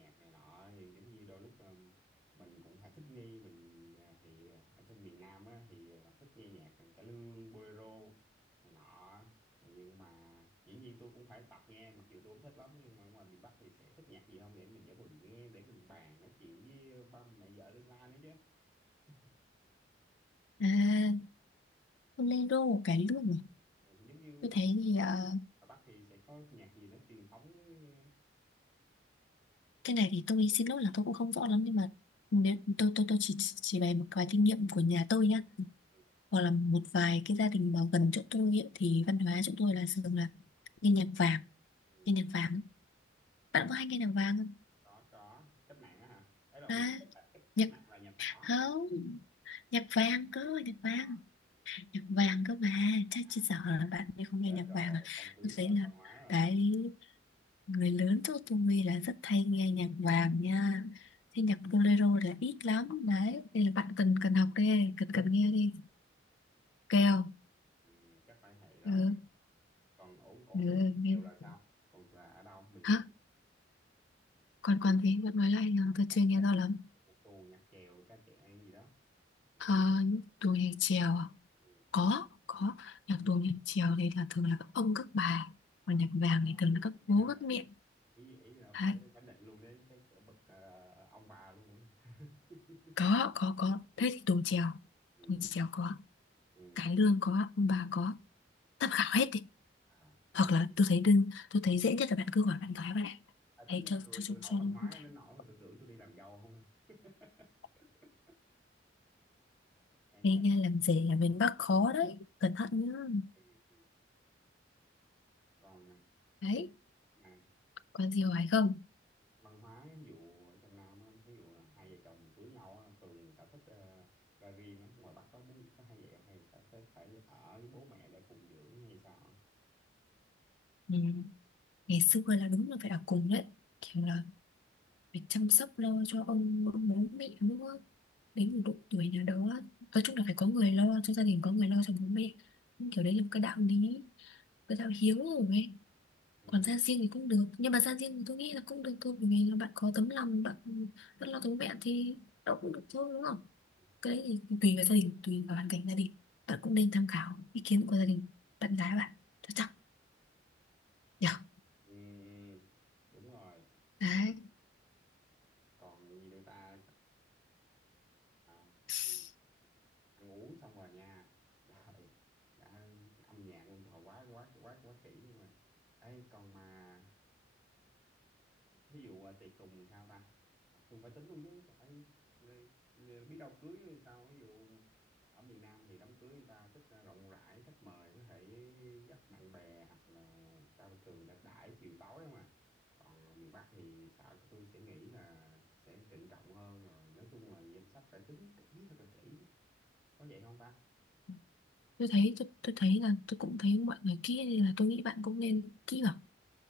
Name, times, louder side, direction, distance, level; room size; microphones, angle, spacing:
voice 1, 0.0-2.0 2.3-8.2 8.6-18.4 19.1-19.3 23.8-24.6 25.7-28.2 35.9-36.0 41.9-42.3 44.8-47.3 47.6-48.8 50.9-51.2 53.2-53.6 54.4-56.5 67.8-69.2 70.0-70.7 71.1-71.6 71.9-73.0 76.1-76.4 77.0-79.0 79.5-79.7 81.6-81.8 85.8-87.5 88.1-93.0 95.2-95.5 96.5-97.0 99.9-100.5 103.6-108.4 110.1-110.4 113.4-113.8 115.6-116.0 117.2-117.5 119.4-124.1 124.4-129.4 138.5-138.6 146.4-146.7 153.8-153.9 156.6-156.7 161.8-162.7 163.1-163.7 165.8-166.9 168.5-168.7 169.0-169.3 170.2-171.3 171.6-172.1 172.5-175.5 176.0-177.1 178.6-180.3 180.7-184.9 185.3-192.5 193.0-199.5 200.2-200.8, equal, 5° left, 2.6 m, -57 dB
voice 2, 20.6-21.3 22.2-23.5 24.4-25.5 29.8-31.9 32.3-35.7 36.3-40.3 40.8-41.4 42.1-42.6 43.5-44.5 46.7-47.0 47.6-47.7 48.2-49.2 49.5-51.2 51.7-55.9 56.3-56.9 57.7-61.0 61.3-65.8 66.9-67.3 68.9-69.2 70.5-71.2 72.8-73.1 74.6-76.8 79.6-81.3 81.9-85.5 85.9-87.6 88.7-89.0 93.0-94.8 95.3-96.0 96.8-98.2 98.8-99.5 100.3-103.2 103.7-104.9 110.2-113.3 116.4-116.7 117.9-118.8 130.9-131.3 131.9-133.5 133.8-134.3 135.1-137.8 138.4-142.3 142.8-144.4 144.7-145.8 146.5-153.4 154.0-156.1 156.5-158.3 158.6-159.1 159.5-159.7 161.2-161.4 164.0-164.5 168.9-169.3 201.3-201.4 202.0-206.2, left 4 dB, 80° left, 0.4 m, -31 dB
6.2 x 4.6 x 5.3 m
head